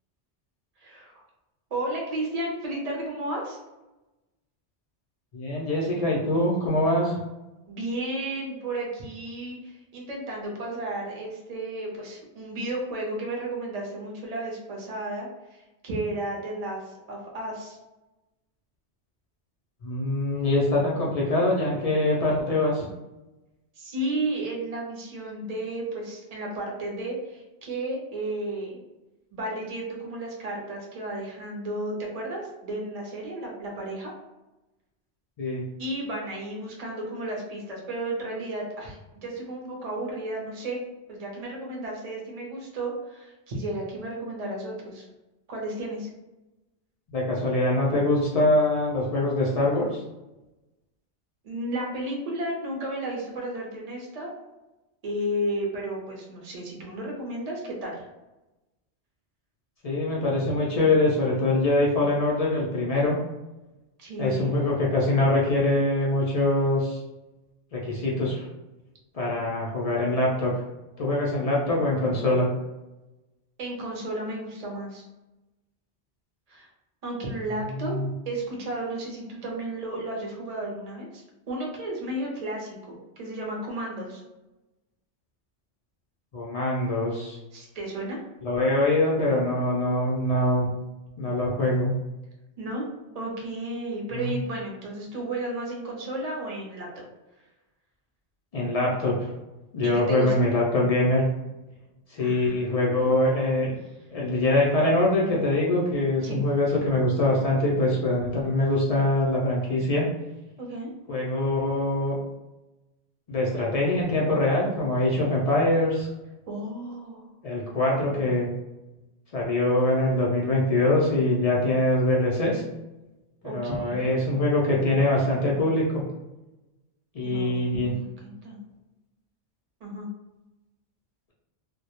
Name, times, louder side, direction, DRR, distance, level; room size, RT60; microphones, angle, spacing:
voice 1, 0.8-1.1 1.7-3.6 7.7-15.3 15.8-17.8 23.8-28.8 29.3-34.1 35.8-40.8 41.1-45.1 45.5-46.1 51.4-54.3 55.0-58.0 64.0-64.5 73.6-75.0 76.5-76.7 77.0-77.9 78.3-84.2 87.5-88.2 92.6-92.8 93.1-96.9 99.8-100.4 102.2-103.1 106.2-106.4 110.6-110.9 116.5-117.3 123.4-124.2 127.2-128.6 129.8-130.1, right 1 dB, 45° right, -1 dB, 0.5 m, -33 dB
voice 2, 5.3-7.2 19.8-22.9 35.4-35.6 47.1-50.0 59.8-63.2 64.2-67.0 67.7-68.5 69.1-70.5 71.0-72.5 77.8-78.1 86.3-87.4 88.4-90.7 91.2-91.9 94.1-94.3 98.5-99.3 99.7-101.2 102.1-103.7 104.1-110.0 111.1-112.2 113.3-116.1 117.4-118.5 119.3-122.6 123.5-126.0 127.1-127.9, left 1 dB, 60° left, -4 dB, 0.4 m, -23 dB
2.1 x 2.0 x 2.8 m, 1.0 s
omnidirectional pair, 1.1 m